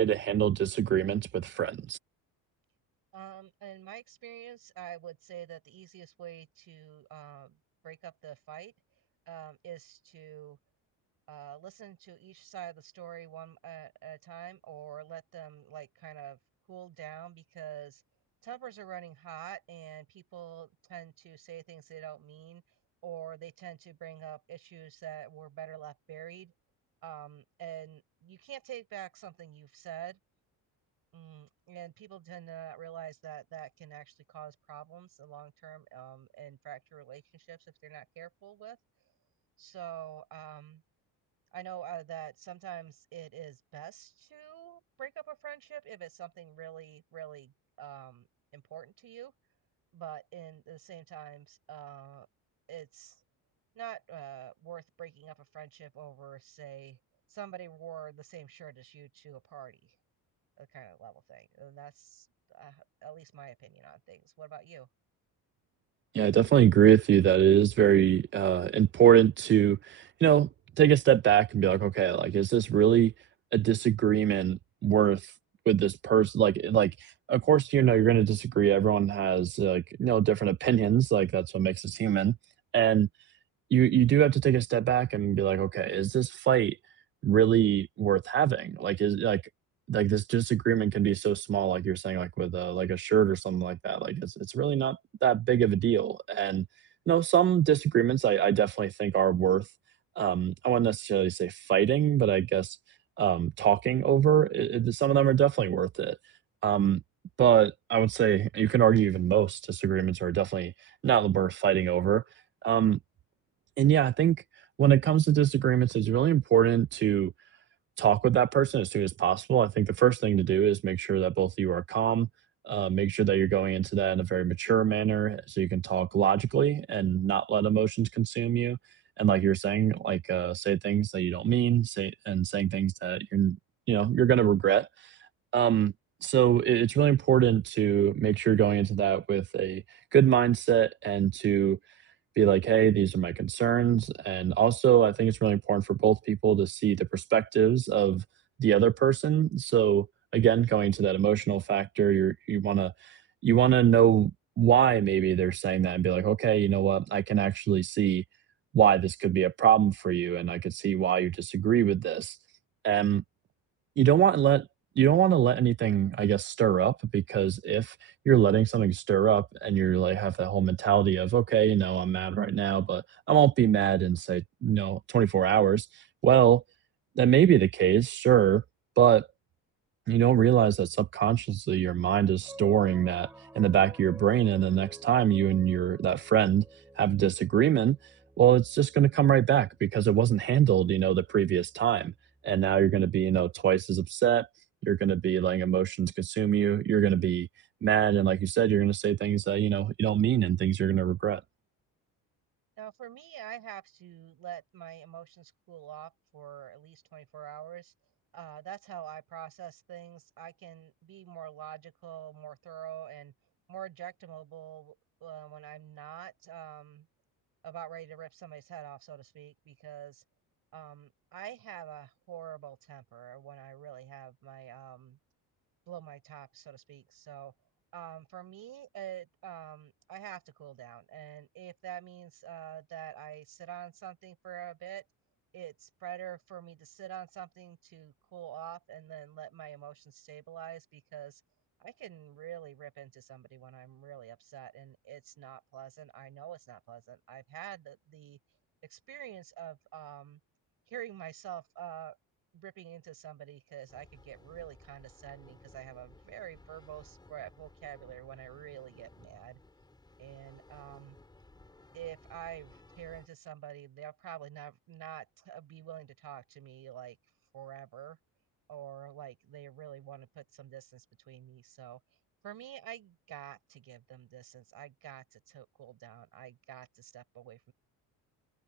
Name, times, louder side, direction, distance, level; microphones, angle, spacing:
voice 1, 0.0-2.0 66.1-70.5 70.8-73.1 73.5-75.3 75.7-82.4 82.7-83.1 83.7-86.8 87.2-89.4 89.9-96.6 97.1-99.7 100.2-102.8 103.2-106.2 106.6-107.0 107.4-112.2 112.6-113.0 113.8-117.3 118.0-122.3 122.6-128.8 129.2-133.6 133.9-135.2 135.5-135.9 136.2-141.8 142.4-148.2 148.6-150.1 150.3-154.3 154.6-158.2 158.7-162.4 162.8-163.2 164.0-164.7 165.0-176.6 177.2-178.6 179.0-179.3 180.1-192.1 192.4-194.5 194.8-197.5 197.8-201.4, right 10 dB, 30° right, 0.4 m, -24 dB
voice 2, 3.1-7.6 7.8-8.7 9.3-10.6 11.3-16.4 16.7-18.0 18.4-22.6 23.0-26.5 27.0-30.2 31.1-38.8 39.6-40.8 41.5-48.3 48.5-49.3 49.9-52.3 52.7-53.2 53.7-57.0 57.3-59.9 60.6-64.9 202.8-207.9 208.3-213.3 213.7-215.0 215.2-217.1 217.6-220.2 220.7-225.2 225.9-227.5 227.9-235.0 235.5-241.4 241.8-248.4 248.9-250.4 250.9-252.2 252.5-259.6 260.2-261.2 261.9-267.2 267.5-268.2 268.7-272.0 272.4-277.7, right 12 dB, 60° right, 6.5 m, -46 dB
Piano, 182.4-192.9, right 1 dB, 5° right, 5.7 m, -51 dB
sound 1, 253.9-263.3, left 2 dB, 10° left, 4.2 m, -58 dB
cardioid pair, 130°, 39 cm